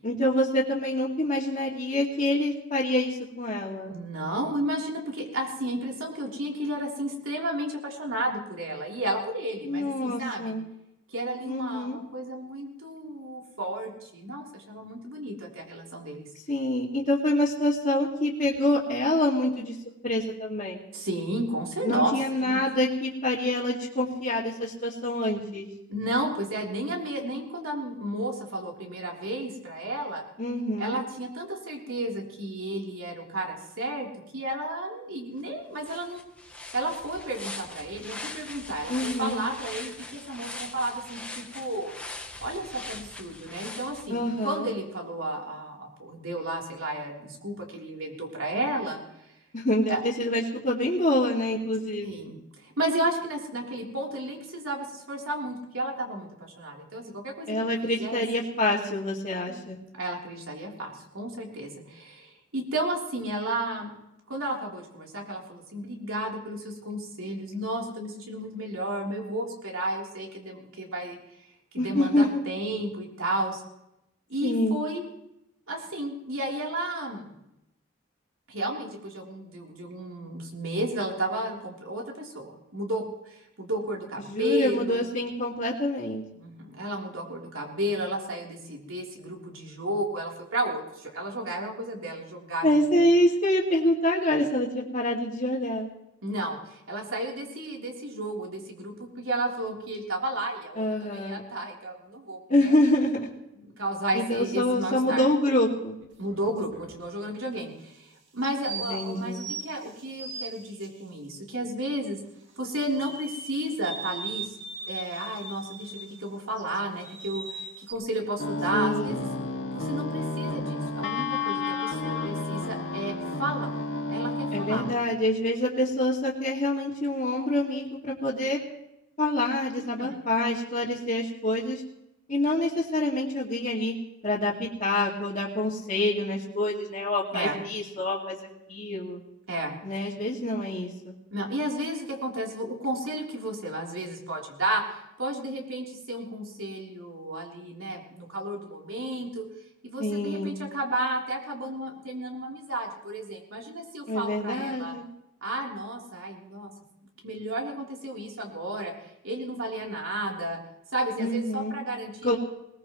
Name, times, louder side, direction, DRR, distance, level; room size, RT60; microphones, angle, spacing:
voice 1, 0.0-3.9 9.6-10.6 11.5-12.0 16.5-19.8 20.0-20.8 21.8-25.7 30.4-31.0 38.9-39.4 44.1-44.7 49.5-52.1 57.5-59.8 71.8-72.4 74.4-74.8 84.2-86.2 92.6-95.9 100.8-101.4 102.5-103.3 104.1-106.0 108.7-109.5 118.7-119.1 124.5-128.6 129.2-131.8 132.3-133.9 134.2-138.4 138.7-139.2 139.8-141.2 150.0-150.6 154.1-155.1 161.2-161.7 162.2-162.4, left 1 dB, 40° left, -7 dB, 2.1 m, -26 dB
voice 2, 3.9-10.5 11.1-16.3 20.9-22.1 22.4-22.7 25.9-30.2 30.8-34.1 34.3-36.2 36.7-41.9 42.4-49.0 49.9-50.0 52.0-58.2 59.5-59.6 59.9-63.9 64.3-71.2 71.7-73.6 74.3-75.0 75.7-77.3 78.5-85.1 86.4-92.7 96.2-102.8 103.6-105.3 106.2-112.2 112.6-114.6 114.9-119.3 119.7-123.7 124.1-124.8 129.8-130.2 137.3-137.6 139.5-140.1 141.3-149.5 149.8-154.9 155.4-156.7 157.2-158.9 159.2-160.6 160.9-162.4, right 1 dB, 90° right, -1 dB, 3.5 m, -32 dB
sound 1, 35.4-35.5 35.8-44.6, left 2 dB, 5° left, 0.9 m, -41 dB
sound 2, 106.0-107.0 108.4-110.9 112.9-116.2 116.6-117.9, right 3 dB, 60° right, 2.3 m, -39 dB
sound 3, 118.4-124.9, left 3 dB, 70° left, 1.9 m, -31 dB
21.0 x 19.5 x 3.1 m, 0.84 s
head